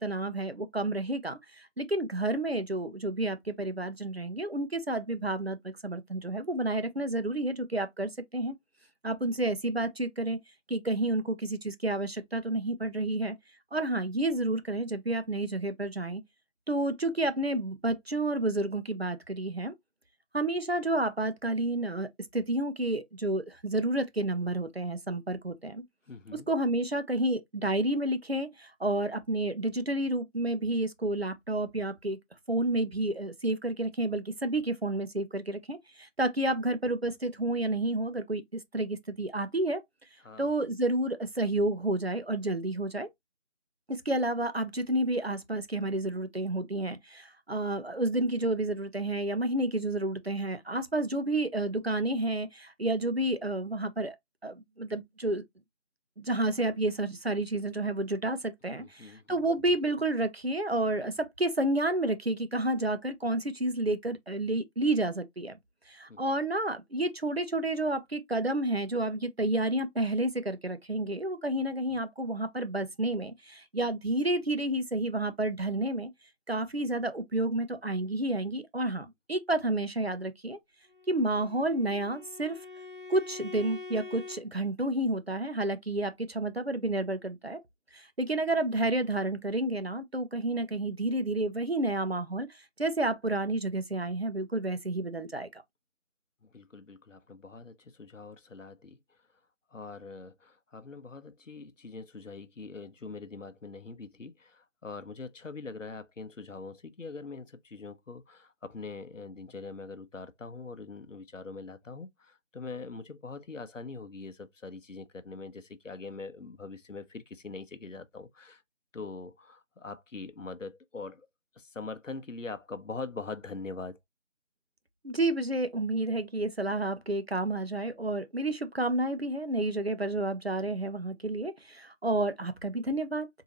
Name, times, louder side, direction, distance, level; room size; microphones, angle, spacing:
voice 1, 0.0-8.5 9.0-10.4 10.7-13.4 13.7-16.2 16.7-19.7 20.3-25.8 26.3-32.2 32.5-39.8 40.4-43.1 43.9-54.1 54.4-55.4 56.2-65.6 65.9-76.1 76.5-80.6 81.1-82.6 83.1-87.6 87.9-95.5 125.0-133.3, right 1 dB, 55° right, 0.7 m, -30 dB
voice 2, 26.1-26.5 40.2-40.6 58.8-59.4 66.1-66.2 71.9-72.0 96.4-99.0 99.7-118.6 118.9-121.3 121.6-124.0, left 4 dB, 80° left, 0.8 m, -43 dB
Bowed string instrument, 80.9-84.4, left 3 dB, 40° left, 0.9 m, -44 dB
3.8 x 2.8 x 2.9 m
figure-of-eight pair, 175°, 37 cm